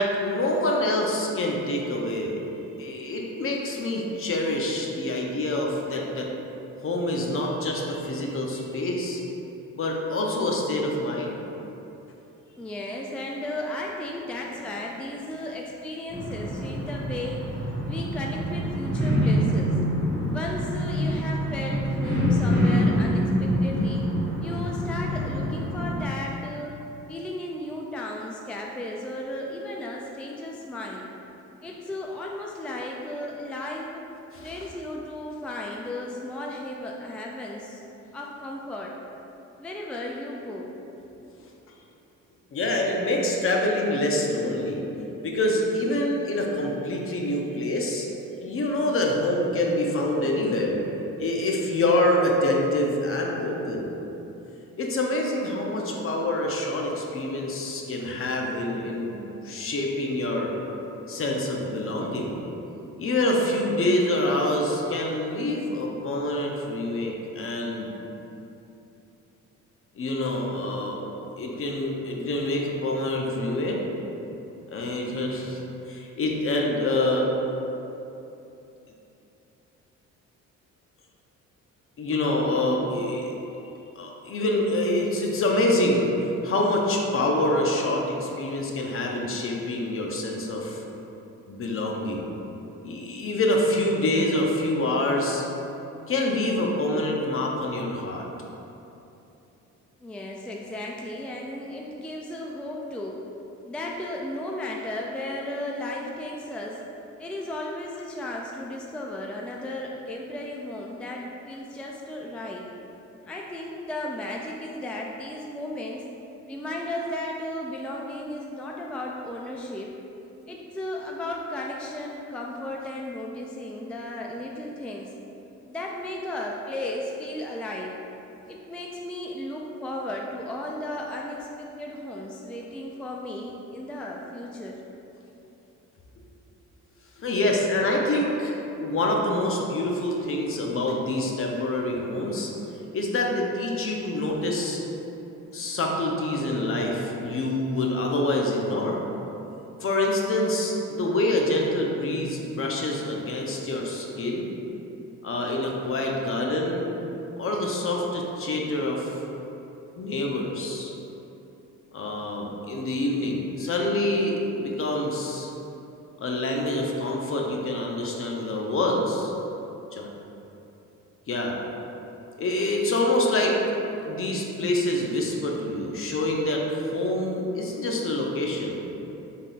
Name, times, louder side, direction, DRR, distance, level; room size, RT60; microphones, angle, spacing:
voice 1, 0.0-2.4 2.8-6.3 6.8-9.2 9.7-11.4 34.3-34.5 42.5-44.9 45.2-48.1 48.4-50.8 51.2-53.9 54.8-60.5 61.1-62.4 63.0-67.9 70.0-71.0 71.4-73.8 74.7-75.6 75.9-77.3 82.0-83.3 84.0-86.1 86.4-90.8 91.5-92.3 92.8-95.4 96.1-98.3 137.2-142.5 142.9-144.8 145.5-149.0 149.8-154.5 155.2-156.9 157.4-159.2 160.0-160.9 161.9-165.5 166.2-169.3 169.9-170.1 171.3-171.6 172.4-173.6 174.0-178.9, left 1 dB, 45° left, 0 dB, 0.7 m, -26 dB
voice 2, 12.5-19.8 20.3-24.0 24.4-26.8 27.1-31.1 31.6-34.0 34.4-37.8 38.1-38.9 39.6-40.7 100.0-103.2 103.6-106.8 107.2-112.6 113.3-116.1 116.5-119.9 120.5-125.1 125.7-128.0 128.5-134.8, left 1 dB, 5° left, -1 dB, 0.3 m, -35 dB
sound 1, 16.1-26.1, equal, 35° right, 1.3 m, -26 dB
5.5 x 3.7 x 2.5 m, 3.0 s
cardioid pair, 90°, 30 cm